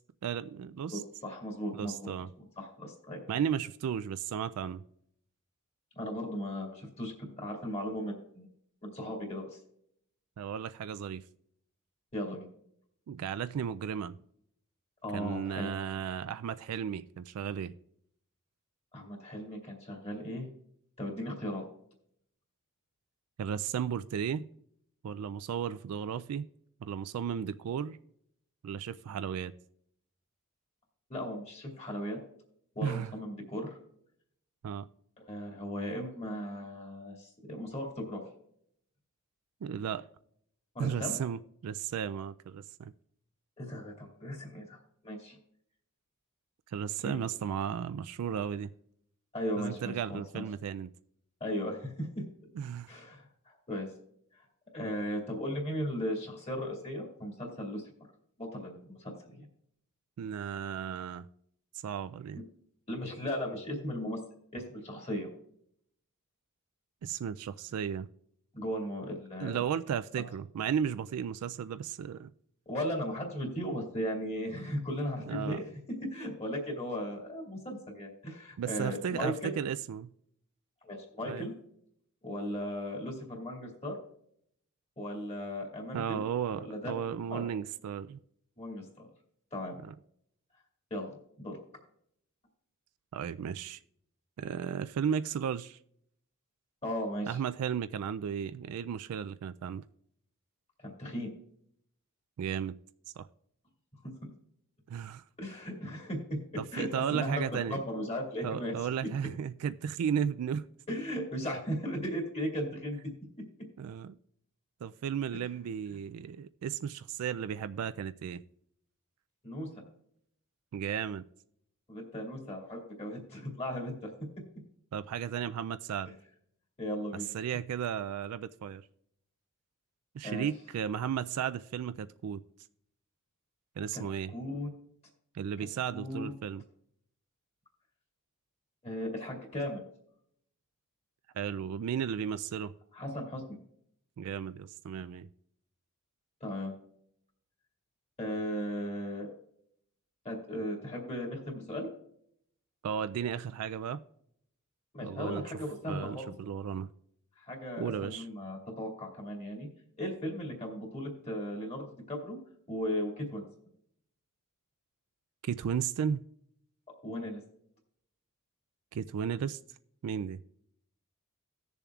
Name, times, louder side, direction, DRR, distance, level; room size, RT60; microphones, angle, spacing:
voice 1, 0.2-1.0 1.7-2.3 3.3-4.8 10.4-11.2 13.1-14.1 15.1-17.7 23.4-24.5 25.0-26.5 26.8-28.0 28.6-29.5 32.8-33.1 34.6-34.9 39.6-40.1 40.8-42.9 46.7-48.7 49.6-50.9 52.6-52.9 60.2-61.3 61.8-62.4 67.0-68.1 69.4-72.3 75.3-75.6 78.6-80.1 81.3-81.5 85.9-88.2 89.8-89.9 93.1-93.8 94.4-95.8 97.3-99.8 102.4-102.8 103.2-103.3 104.9-105.2 106.6-107.8 108.4-110.6 113.8-114.2 114.8-118.4 120.7-121.3 124.9-126.1 127.3-128.9 130.1-132.4 133.8-134.3 135.3-136.6 141.3-142.7 144.2-145.3 152.8-154.0 155.0-155.4 155.9-156.9 157.8-158.3 165.4-166.2 168.9-169.6 170.0-170.4, right 8 dB, 85° right, 12 dB, 0.3 m, -34 dB
voice 2, 0.9-2.1 2.6-3.3 6.0-8.5 8.9-9.6 12.1-12.5 15.0-15.7 18.9-20.5 21.0-21.6 31.1-32.2 32.8-33.7 35.2-38.2 40.7-41.1 43.6-45.4 47.0-47.2 49.3-50.4 51.4-52.2 52.9-53.9 54.7-57.9 58.4-59.5 62.9-64.2 64.5-65.3 68.5-69.6 72.7-75.7 76.1-79.5 80.8-81.5 82.2-84.0 85.0-86.2 86.6-86.9 87.3-87.5 88.6-89.1 89.5-89.8 90.9-91.6 96.8-97.4 100.8-101.3 105.4-106.4 106.7-108.7 110.9-113.0 119.4-119.7 121.9-124.1 126.8-127.3 130.2-130.4 133.9-134.0 134.3-134.7 135.9-136.3 138.8-139.8 142.9-143.6 146.4-146.7 148.2-149.4 150.2-151.9 154.9-156.3 157.4-159.7 160.0-162.4 162.7-163.4 167.0-167.4, equal, 30° left, 0 dB, 2.1 m, -37 dB
18.0 x 6.9 x 2.4 m, 0.70 s
head